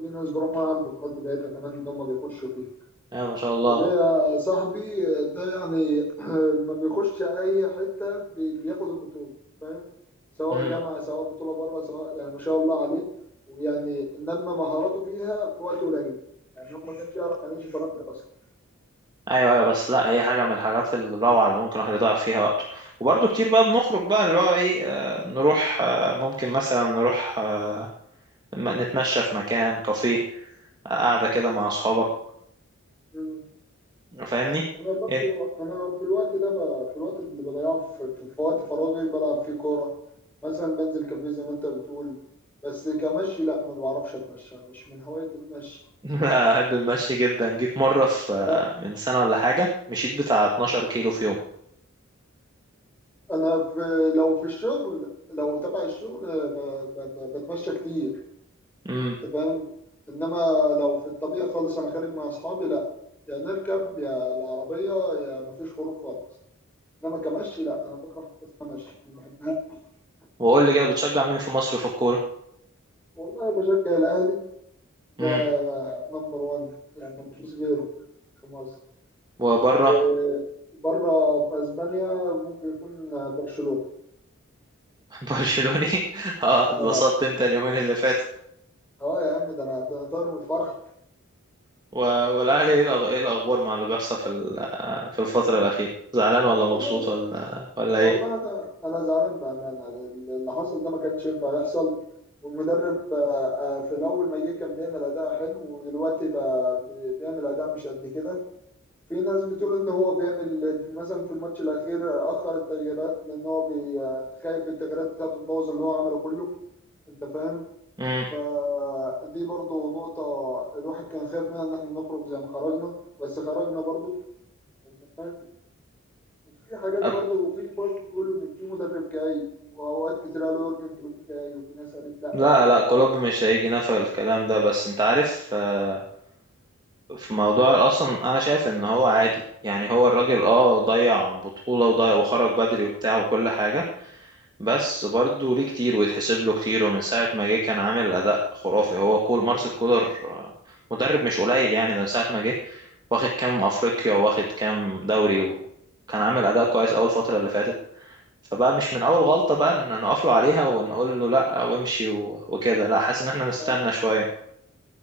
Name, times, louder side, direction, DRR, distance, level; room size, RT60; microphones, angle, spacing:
voice 1, 0.0-2.7 3.7-9.3 9.6-9.8 10.4-13.0 13.5-16.2 16.6-18.2 33.1-33.4 34.8-39.9 40.4-42.2 42.6-45.8 48.4-48.6 53.3-58.2 59.2-59.6 60.1-62.9 63.3-66.2 67.0-69.8 73.1-74.4 75.2-77.9 78.4-78.7 79.8-80.4 80.7-83.8 86.8-87.0 89.0-90.7 96.6-97.0 98.0-102.0 102.4-108.4 109.1-116.5 117.1-117.6 118.3-124.1 124.8-125.3 126.7-133.0 163.6-163.8, left 1 dB, 10° left, -1 dB, 4.7 m, -28 dB
voice 2, 3.1-3.8 10.5-10.7 19.3-27.9 28.5-30.4 30.8-32.1 34.1-34.6 35.1-35.2 46.0-51.4 58.8-59.1 70.4-72.2 75.2-75.4 79.4-79.9 85.1-88.2 91.9-98.1 118.0-118.3 127.0-127.1 132.3-136.0 137.1-144.2 144.6-150.5 150.9-152.8 153.1-155.6 156.1-158.2 158.5-164.3, right 1 dB, 20° right, -1 dB, 1.7 m, -22 dB
15.5 x 9.4 x 4.4 m, 0.71 s
head